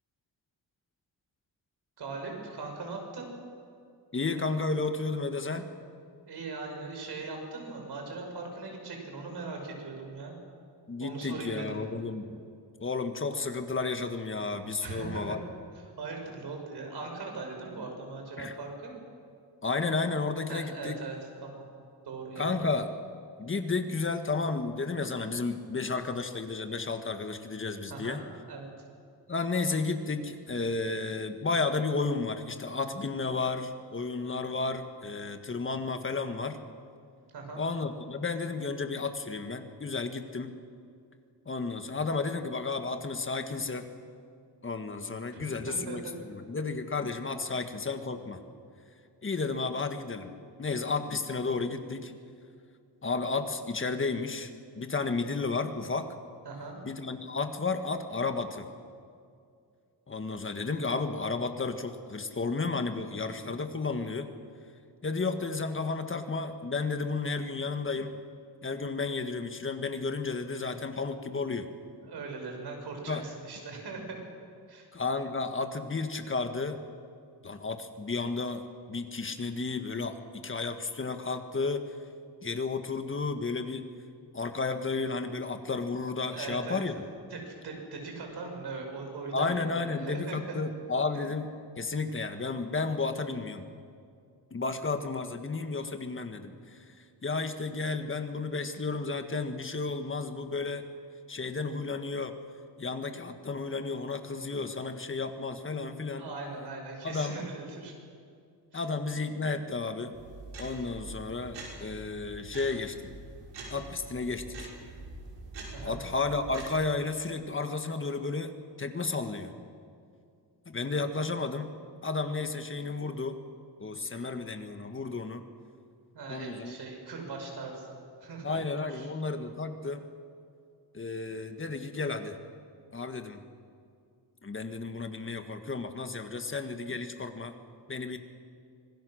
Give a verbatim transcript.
Galip kanka ne yaptın? İyi kanka öyle oturuyordum evde sen. İyi aynı şey yaptın mı? Macera parkına gidecektin onu merak ediyordum ya. Onu Gittik sorayım ya dedim. oğlum. Oğlum çok sıkıntılar yaşadım ya. Bir sorma var. Hayırdır ne oldu ya? Ankara'daydı değil mi bu arada macera parkı? Aynen aynen oradakine Heh, evet gittik. evet tamam. Doğru ya. Kanka gittik güzel tamam dedim ya sana bizim beş arkadaşla gideceğiz. Beş altı arkadaş gideceğiz biz Aha, diye. evet. Lan neyse gittik. Ee, bayağı da bir oyun var. İşte at binme var. Oyunlar var. ee, tırmanma falan var. Aha. Ondan sonra ben dedim ki önce bir at süreyim ben. Güzel gittim. Ondan sonra adama dedim ki bak abi atınız sakinse ondan sonra güzelce sürmek istiyorum ben. Dedi ki kardeşim at sakin sen korkma. İyi dedim abi hadi gidelim. Neyse at pistine doğru gittik. Abi at içerideymiş. Bir tane midilli var ufak. Aha. Bir tane at var at arabatı. Ondan sonra dedim ki abi bu arabatları çok hırslı olmuyor mu? Hani bu yarışlarda kullanılıyor. Dedi yok dedi sen kafana takma. Ben dedi bunun her gün yanındayım. Her gün ben yediriyorum içiriyorum. Beni görünce dedi zaten pamuk gibi oluyor. Öylelerinden Ha. korkacaksın işte. Kanka atı bir çıkardı. Lan at bir anda bir kişnedi. Böyle iki ayak üstüne kalktı. Geri oturdu. Böyle bir arka ayaklarıyla hani böyle atlar vurur da şey Evet yapar evet. ya. Tep, tep, tepik atar mı? Ne? O, oynar Aynen ya. aynen depik attı. Abi dedim kesinlikle yani ben ben bu ata binmiyorum. Başka atım varsa bineyim yoksa binmem dedim. Ya işte gel ben bunu besliyorum zaten bir şey olmaz bu böyle şeyden huylanıyor. Yandaki attan huylanıyor ona kızıyor sana bir şey yapmaz falan filan. Aynen aynen kesin Adam öyledir. adam bizi ikna etti abi. Ondan sonra eee, şeye geçtim. At pistine geçtik. At Aha. hala arka ayağıyla sürekli arkasına doğru böyle tekme sallıyor. Ben de yaklaşamadım. Adam neyse şeyini vurdu. O semer mi deniyor ona? Vurdu onu. Ha, Ondan el, sonra şey kırbaç tarzı. aynen aynen onları da taktı. Ee, dedi ki gel hadi. Abi dedim ben dedim buna binmeye korkuyorum bak nasıl yapacağız? Sen dedi gel hiç korkma. Beni bir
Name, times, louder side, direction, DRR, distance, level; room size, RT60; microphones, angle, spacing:
voice 1, 2.0-3.3 6.3-10.3 11.0-11.8 14.8-15.4 16.0-18.9 20.5-21.2 21.4-21.6 22.1-22.4 27.9-28.7 37.3-37.6 45.3-46.1 56.4-56.8 72.0-74.3 74.7-74.9 86.3-86.8 87.3-90.6 91.1-91.3 106.1-107.9 108.7-108.8 115.7-116.0 126.1-127.9 128.2-128.6 128.9-129.1, right 3 dB, 70° right, 2 dB, 5.8 m, -40 dB
voice 2, 4.1-5.7 10.9-12.4 12.8-15.4 18.4-18.6 19.6-21.0 22.4-22.9 23.4-28.2 29.3-36.6 37.6-40.5 41.4-43.9 44.6-48.4 49.2-50.3 50.6-52.2 53.0-54.5 54.7-56.1 56.8-58.7 60.1-64.3 65.0-68.2 68.6-71.7 73.1-73.2 74.9-76.8 77.4-78.6 78.9-81.9 82.4-83.8 84.3-87.1 89.3-91.5 91.8-93.7 94.5-96.8 97.2-100.8 101.3-102.3 102.8-106.2 107.0-107.4 108.7-110.1 110.6-112.9 113.7-114.7 115.8-118.5 118.8-119.6 120.7-121.7 122.0-123.4 123.8-125.4 126.3-126.8 128.4-130.0 130.9-132.4 132.9-133.4 134.4-137.5 137.9-138.2, left 4 dB, 30° left, 7 dB, 1.6 m, -32 dB
sound 1, 110.1-116.8, right 2 dB, 85° right, 6.4 m, -45 dB
26.0 x 20.0 x 6.5 m, 2.3 s
wide cardioid pair, 125°, 42 cm